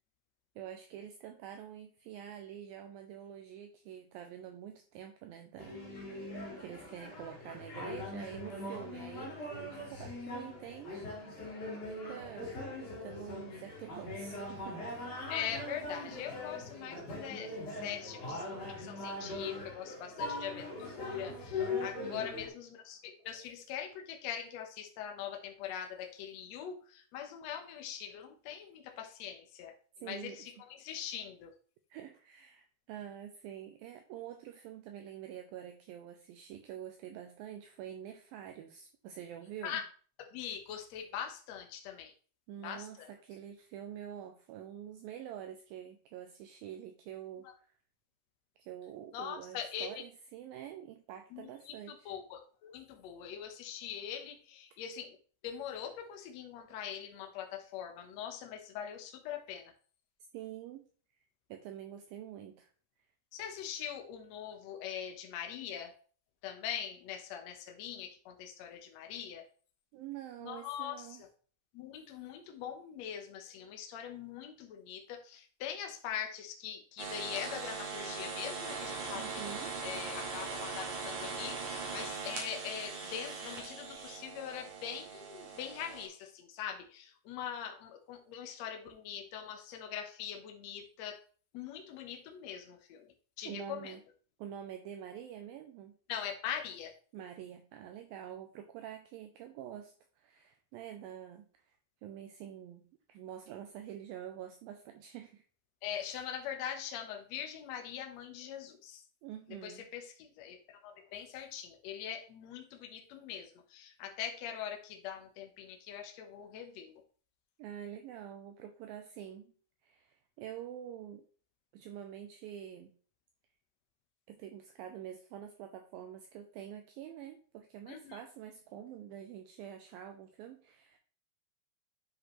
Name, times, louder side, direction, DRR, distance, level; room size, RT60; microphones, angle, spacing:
voice 1, 0.6-6.3 6.6-11.5 11.9-12.6 13.0-15.1 21.7-22.3 30.0-30.5 31.9-39.8 42.5-47.5 48.6-52.1 60.3-60.9 61.5-62.7 69.9-71.2 79.1-79.8 93.5-94.0 94.4-95.9 97.1-101.7 102.0-105.4 109.2-109.9 117.6-119.5 119.8-121.2 121.7-122.9 124.3-131.0, right 10 dB, 80° right, 6 dB, 2.1 m, -47 dB
sound 1, 5.6-22.5, left 2 dB, 45° left, 2.9 m, -41 dB
voice 2, 15.3-31.5 39.6-39.8 40.2-42.1 42.6-43.1 47.4-47.5 49.1-49.9 51.3-51.7 52.0-55.2 55.4-59.7 63.3-65.9 66.4-69.5 70.4-71.3 71.7-79.5 79.8-91.2 91.5-93.9 96.1-96.9 105.8-109.0 109.6-117.0 127.9-128.2, left 9 dB, 85° left, 3 dB, 1.5 m, -42 dB
sound 2, 77.0-86.1, right 4 dB, 55° right, 3.0 m, -40 dB
9.8 x 5.0 x 3.2 m, 0.42 s
omnidirectional pair, 4.7 m